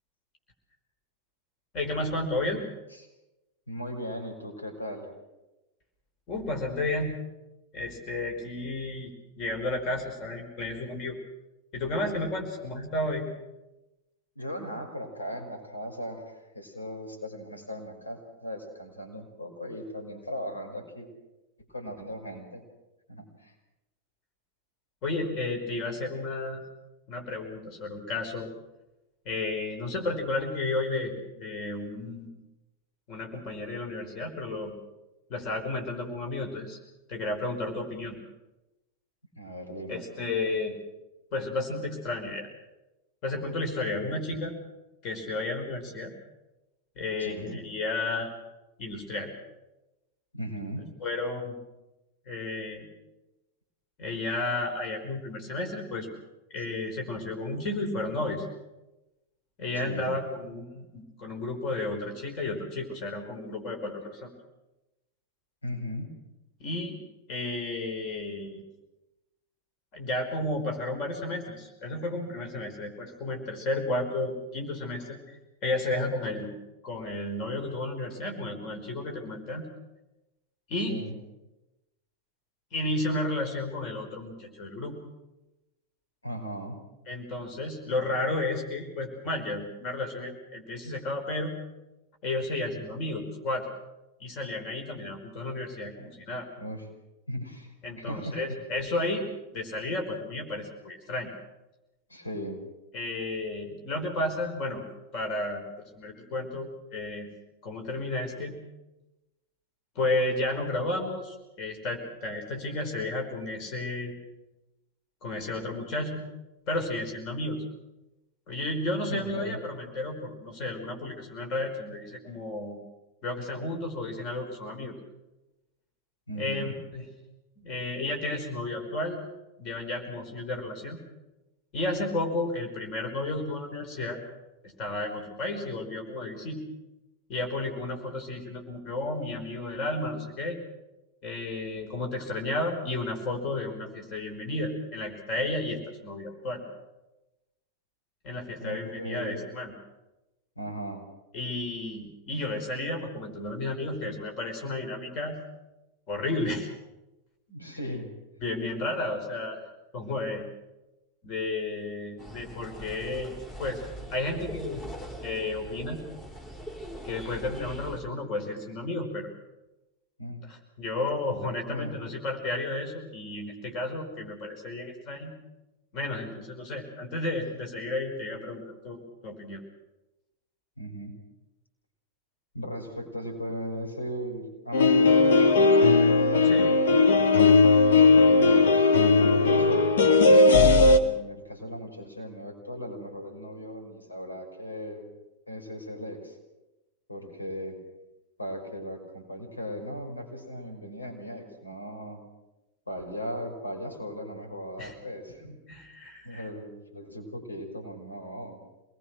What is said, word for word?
Hey, ¿qué más, Juan? ¿Todo bien? Muy bien, ¿y tú qué tal? Uh, bastante bien. Este, aquí llegando a la casa, estaba en el cumpleaños de un amigo. ¿Y tú qué más? ¿Qué me cuentas? ¿Cómo has estado hoy? Yo nada, por acá en la casa. Esto, esta semana estaba en la casa descansando un poco y también trabajando aquí y conociendo gente. Oye, eh, te iba a hacer una, una pregunta sobre un caso, eh, no sé en particular que vi hoy de, de un- una compañera de la universidad, pero lo, lo estaba comentando con un amigo, entonces te quería preguntar tu opinión. A ver, dime. Este, pues es bastante extraño ya. Pues te cuento la historia. Una chica que estudió allá en la universidad, eh, Sí. ingeniería industrial. Ujú. Fueron eh, ella, allá como en primer semestre, pues eh, se conoció con un chico y fueron novios. Ella Sí. andaba con un, con un grupo de otra chica y otro chico, o sea, eran como un grupo de cuatro personas. Ujú. Y eh, ya como pasaron varios semestres, eso fue como el primer semestre, después como el tercer, cuarto, quinto semestre, ella se deja con el, con el novio que tuvo en la universidad, con el, con el chico que te comenté antes, y Sí. inicia una relación con el otro muchacho del grupo. Ajá. Entonces, lo raro es que, pues normal, ya una relación em- empieza y se acaba, pero ellos seguían siendo amigos, los cuatro, y salían ahí, caminaban juntos a la universidad como si nada. Uy. Entonces, eso ahí, de salida, pues a mí me parece muy extraño. Sí. Eh, lo que pasa, bueno, para resumir tu cuento, eh, cómo termina es que, pues ya nos graduamos, esta, esta chica se deja con ese, con ese otro muchacho, pero siguen siendo amigos. Pues Yo, yo no soy amigo de ella, Ok. pero me entero por, no sé, alguna publicación en redes donde dice como, veo que están juntos o dicen algo que son amigos. Eh, Ujú. eh, ella tiene su novio actual, llevan ya como dos años de relación. Y hace poco, el primer novio que tuvo en la universidad estaba en otro país y volvió como de visita. Y ella publicó una foto así diciendo como que, oh, mi amigo del alma, no sé qué, eh, cómo te extrañaba, y una foto de una fiesta de bienvenida en la que está ella y está su novio actual, en la fiesta de bienvenida de Uy. este man. Ajá. Y, y yo de salida, pues comentándole a mis amigos que eso me parece una dinámica horrible, Sí. bien, bien rara, o sea, como de, de, de por qué, pues hay gente que, que opina que después de terminar una relación uno puede seguir siendo amigos, pero Mm. yo honestamente no soy partidario de eso y en este caso, que me parece bien extraño, menos, entonces no sé, antes de, de seguir ahí te iba a preguntar tu, tu opinión. Ujú. Respecto si puede ser amigo o no. Sí, Eh, en el caso de la muchacha del novio actual, a lo mejor el novio ni sabrá que ese es el ex, porque para que la acompañe, que no, una fiesta de bienvenida de mi ex, no, vaya, vaya sola, no me joda, pues, relájese un poquito, man, no.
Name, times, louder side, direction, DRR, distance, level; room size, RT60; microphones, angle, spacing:
voice 1, 1.7-2.7 6.3-7.2 7.7-11.2 11.7-13.2 25.0-26.6 27.1-28.5 29.2-32.3 33.1-34.7 35.3-36.8 37.1-38.2 39.9-40.8 41.3-42.5 43.2-44.5 45.0-46.1 47.0-48.3 48.8-49.3 51.0-51.6 52.3-52.9 54.0-56.1 56.5-58.5 59.6-64.3 66.6-67.0 67.3-68.6 69.9-76.5 76.8-79.6 80.7-81.0 82.7-85.0 87.1-91.5 92.2-93.7 94.2-96.5 97.8-99.3 99.5-101.3 102.9-104.8 105.1-107.3 107.6-108.6 109.9-114.1 115.2-116.3 116.7-117.6 118.5-122.8 123.2-124.9 126.4-127.1 127.6-129.2 129.6-131.0 131.7-134.2 134.6-136.6 137.3-140.6 141.2-146.6 148.2-149.7 151.3-155.4 156.1-156.7 158.4-159.6 159.9-160.4 161.2-163.8 164.1-164.8 165.2-166.0 167.0-169.3 170.5-175.3 175.9-179.6 186.4-186.8 204.8-204.9 205.4-206.5, left 2 dB, 40° left, 4 dB, 5.0 m, -32 dB
voice 2, 3.7-5.1 12.3-12.4 14.4-21.1 21.7-22.6 23.1-23.5 39.4-40.0 47.2-47.6 50.3-50.8 56.6-56.7 59.7-60.2 65.6-66.1 80.9-81.1 86.2-86.8 96.6-96.9 97.3-98.4 102.1-102.6 119.1-119.6 126.3-126.7 148.6-149.5 150.6-151.0 157.5-158.1 170.2-170.5 171.7-172.0 180.8-181.2 182.5-185.6 187.9-188.7 189.1-189.9 190.2-195.1 195.5-196.4 197.1-197.8 198.4-202.2 202.9-205.6 206.2-208.6, equal, 80° left, 2 dB, 5.4 m, -37 dB
sound 1, 162.2-168.0, right 1 dB, 20° left, 5.1 m, -42 dB
sound 2, 184.7-191.0, left 3 dB, 65° left, 1.9 m, -18 dB
27.5 x 20.5 x 6.3 m, 0.99 s
figure-of-eight pair, 90°, 0 cm